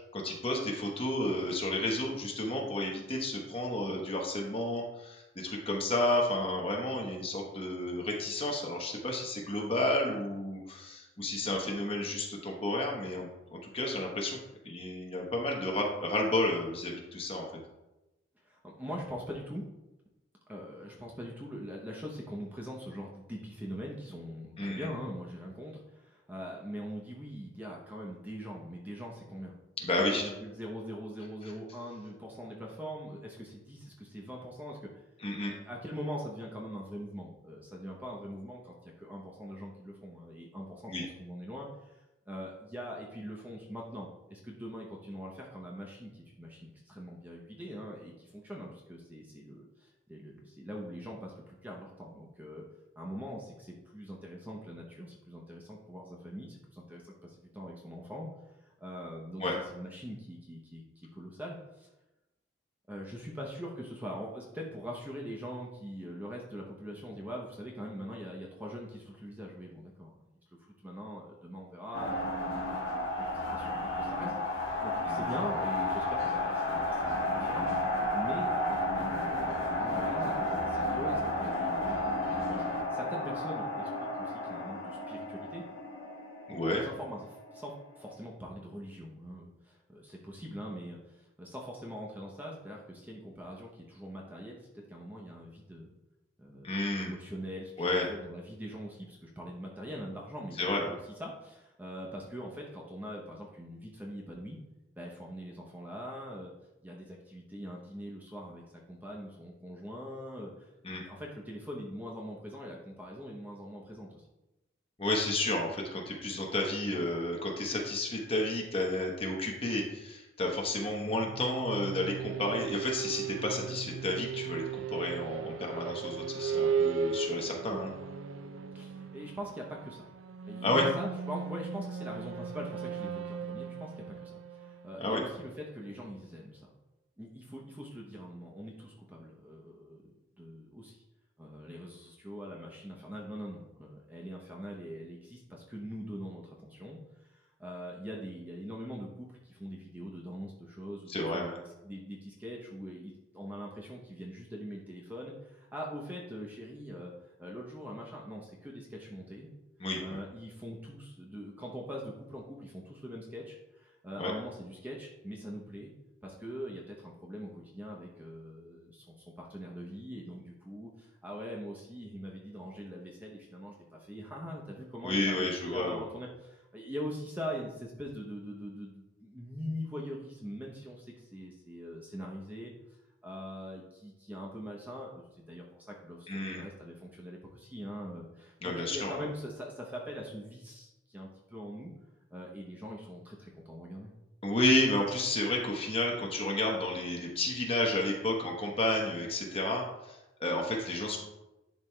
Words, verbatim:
Quand ils postent des photos, heu, sur les réseaux, justement pour éviter de se prendre, heu, du harcèlement, des trucs comme ça. Enfin, vraiment, il y a une sorte de réticence. Alors, je sais pas si c'est global ou ou si c'est un phénomène juste temporaire, mais en en tout cas, j'ai l'impression qu'il y a pas mal de ras ras-le-bol, heu, vis-à-vis de tout ça, en fait. Moi, je pense pas du tout. Heu, je pense pas du tout. Le la la chose, c'est qu'on nous présente ce genre d'épiphénomènes qui sont très bien, Mmh. hein, moi j'ai rien contre. Heu, mais on nous dit: «Oui, il y a quand même des gens», mais des gens, c'est combien? Bah, oui. zéro virgule zéro zéro zéro zéro un de pour cent des plateformes? Est-ce que c'est dix? Est-ce que c'est vingt pour cent? Est-ce que Mmh mh. à quel moment ça devient quand même un vrai mouvement? Heu, ça devient pas un vrai mouvement quand il y a que un pour cent de gens qui le font, hein, et un pour cent, je Oui. pense qu'on en est loin. Heu, il y a et puis ils le font maintenant. Est-ce que demain ils continueront à le faire quand la machine, qui est une machine extrêmement bien huilée, hein, et qui fonctionne, hein, puisque c'est c'est le les le le c'est là où les gens passent le plus clair de leur temps. Donc, heu, à un moment, c'est que c'est plus intéressant que la nature, c'est plus intéressant que pour voir sa famille, c'est plus intéressant que passer du temps avec son enfant. Heu, donc Ouais. c'est c'est une machine qui est qui est qui est qui est colossale. Heu, je suis pas sûr que ce soit alors, c'est peut-être pour rassurer les gens qui, heu, le reste de la population, on dit: «Ouais, vous savez quand même maintenant il y a il y a trois jeunes qui se floutent le visage». Oui, bon d'accord, ils se le floutent maintenant, heu, demain on verra, et puis et puis c'est pas sûr que ça reste. Donc c'est bien et j'espère que ça ça ça continuera. Mais, heu, c'est lié aux et certaines personnes expliquent aussi qu'il y a un manque de spiritualité. Heu, Ouais. sans forma sans forcément parler de religion, hein, heu, c'est possible, hein, mais, heu, sans forcément rentrer dans ça. C'est-à-dire que s'il y a une comparaison qui est toujours matérielle, c'est peut-être qu'à un moment il y a un vide, heu heu, Mmh. émotionnel, Ouais. spirituel dans la vie des gens aussi. Parce que je parlais de matériel, hein, d'argent, mais il C'est y a vrai, il y a ouais. aussi ça. Heu, parce qu'en fait, quand on a, par exemple, une vie de famille épanouie, bah, il faut emmener les enfants là, heu, il y a des activités, il y a un dîner le soir avec sa compagne ou son conjoint, heu, Mmh. en fait, le téléphone est de moins en moins présent et la comparaison est de moins en moins présente aussi. Ouais, c'est sûr. En fait, quand tu es plus dans ta vie, heu, quand tu es satisfait de ta vie, que tu tu es occupé, tu as forcément moins le temps, heu, d'aller comparer et en fait, c'est si tu es pas satisfait de ta vie que tu vas aller te comparer en en permanence aux autres. Ça, c'est un peu sûr et certain, hein. Et je pense qu'il y a pas que ça. Il Ah y ouais? a ça, je pen ouais, je pense que c'est la raison principale, c'est pour ça que je l'ai évoqué en premier. Mais je pense qu'il y a pas que ça. Heu, il Ah y a ouais? aussi le fait que les gens, ils aiment ça. Il il faut il faut se le dire à un moment, on est tous coupables, heu, de aussi. Heu, les réseaux sociaux, ah, la machine infernale, non, non, non, heu, elle est infernale et elle existe parce que nous donnons notre attention. Heu, il y a des il y a énormément de couples qui font des vidéos de danse, de choses, ou C'est qui font vrai, des ouais. petits des des petits sketchs où ils on a l'impression qu'ils viennent juste d'allumer le téléphone. «Ah, au fait, heu, chérie, heu heu, l'autre jour, un machin». Non, c'est que des sketchs montés. Oui. Heu, ils font tous de quand on passe de couple en couple, ils font tous le même sketch. Heu, à un Ouais. moment, c'est du sketch, mais ça nous plaît parce qu'il y a peut-être un problème au quotidien avec, heu, son son partenaire de vie et donc du coup: «Ah ouais, moi aussi, il m'avait dit de ranger le lave-vaisselle et finalement je l'ai pas fait. Ah ah, tu vu comment il Oui, ouais, je il a vois, ouais. retourné». Il y a aussi ça, il y a cette espèce de de de de de mini voyeurisme, même si on sait que c'est c'est, heu, scénarisé, heu, qui qui est un peu malsain. C'est d'ailleurs pour ça que Love Story et le Mmh. reste avaient fonctionné à l'époque aussi, hein, heu, Ouais, donc bien il y a sûr, quand ouais. même ça ça ça fait appel à ce vice qui est un petit peu en nous, heu, et les gens, ils sont très, très contents de regarder. Oui, mais en plus, c'est vrai qu'au final, quand tu regardes dans les les petits villages à l'époque en campagne, heu, et cetera, heu, en fait, les gens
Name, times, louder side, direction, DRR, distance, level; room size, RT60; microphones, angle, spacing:
voice 1, 0.1-14.4 14.6-17.4 24.6-24.9 29.8-30.2 35.2-35.5 40.9-41.1 59.4-59.5 75.1-75.3 86.5-86.8 96.6-97.1 97.8-98.1 100.6-100.9 110.8-111.0 115.0-127.9 130.6-130.8 135.0-135.2 151.1-151.6 159.8-160.2 164.2-164.3 175.0-176.0 186.3-186.6 188.6-189.1 194.4-201.2, left 1 dB, 30° left, 0 dB, 1.0 m, -31 dB
voice 2, 18.4-19.7 20.5-29.5 30.0-35.0 35.5-42.0 42.3-52.6 53.0-58.3 58.6-61.9 62.9-70.1 70.6-77.7 78.1-78.5 79.3-85.6 86.8-95.9 96.4-96.7 97.0-104.6 105.0-106.5 106.8-108.6 108.9-114.3 128.7-130.1 130.4-136.7 137.2-141.0 141.4-151.5 151.8-157.1 157.4-159.5 160.0-165.9 166.2-182.7 183.2-191.9 192.3-194.1, equal, 10° right, -2 dB, 0.7 m, -43 dB
sound 1, 71.9-87.7, left 1 dB, 80° left, 1.4 m, -32 dB
sound 2, 121.1-135.7, right 6 dB, 85° right, 0.4 m, -37 dB
10.5 x 4.7 x 2.3 m, 0.97 s
head